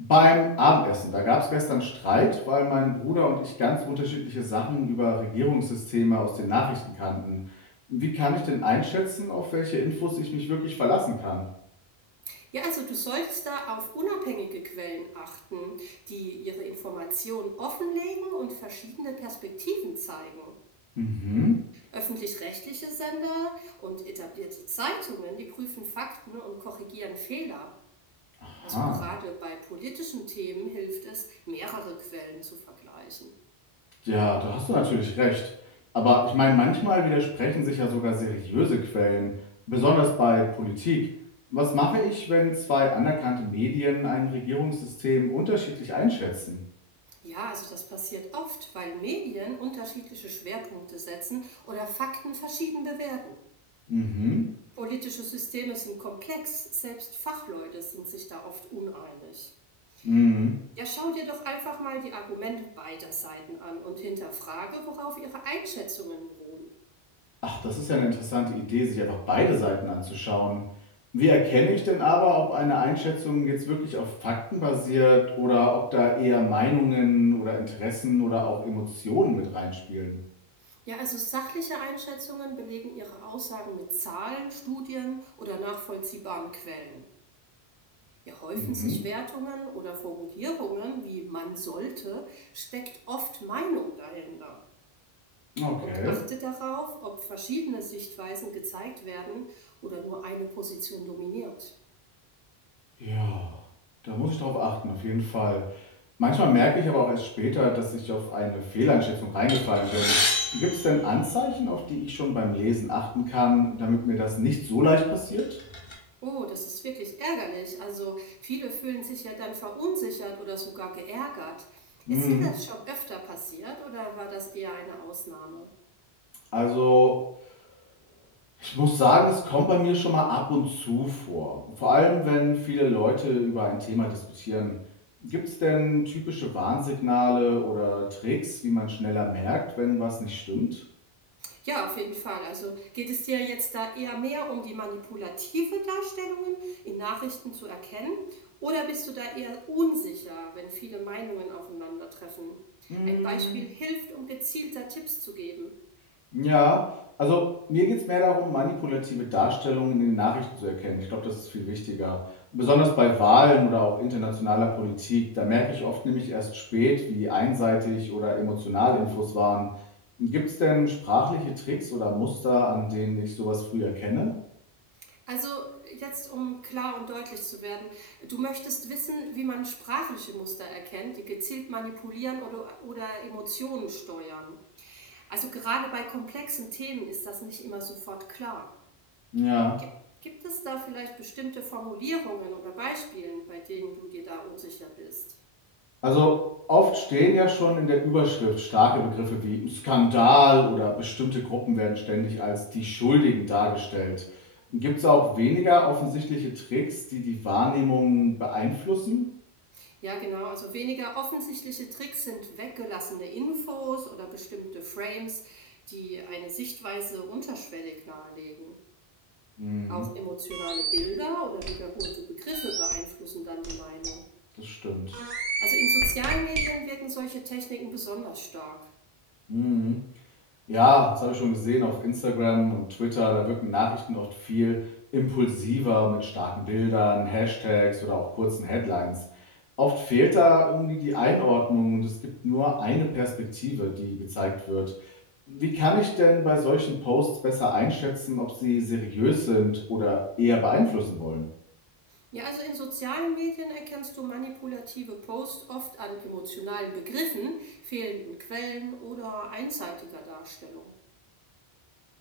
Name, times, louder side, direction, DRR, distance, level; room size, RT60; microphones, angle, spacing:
voice 1, 0.1-7.4 7.9-11.4 21.0-21.5 28.4-29.0 34.0-35.4 35.9-39.3 39.7-41.0 41.5-46.6 53.9-54.4 60.0-60.5 67.4-70.6 71.1-80.2 88.5-89.0 95.6-96.2 103.0-103.6 104.1-105.8 106.2-110.1 110.5-115.6 122.1-122.5 126.5-127.1 128.6-134.7 135.3-140.8 152.9-153.6 156.3-156.8 157.2-157.4 157.7-162.2 162.5-169.7 170.2-174.3 189.3-189.8 196.0-196.3 196.7-204.2 204.7-209.2 219.6-220.0 224.6-225.2 229.5-230.0 230.7-234.8 235.1-239.2 239.8-242.1 242.4-244.8 245.5-251.5, left 2 dB, 65° left, -4 dB, 0.8 m, -24 dB
voice 2, 12.3-20.6 21.9-27.7 28.6-33.3 47.2-53.4 54.8-59.5 60.0-60.2 60.8-66.7 80.6-87.0 88.3-94.6 95.8-101.7 116.2-125.7 141.4-155.7 175.1-188.7 189.8-189.9 190.2-195.2 209.7-218.8 219.9-224.3 225.6-228.8 252.3-261.0, right 3 dB, 60° right, 4 dB, 0.6 m, -35 dB
sound 1, 109.5-111.8 112.7-112.8 113.1-113.3 114.1-114.3 114.8-115.9, left 2 dB, 35° left, 0.5 m, -29 dB
sound 2, 220.5-221.0 221.6-221.7 222.0-222.1 222.5-222.9 223.6-223.7 224.0-224.1 225.1-226.7, right 4 dB, 85° right, 0.9 m, -27 dB
4.0 x 3.7 x 2.2 m, 0.72 s
omnidirectional pair, 1.0 m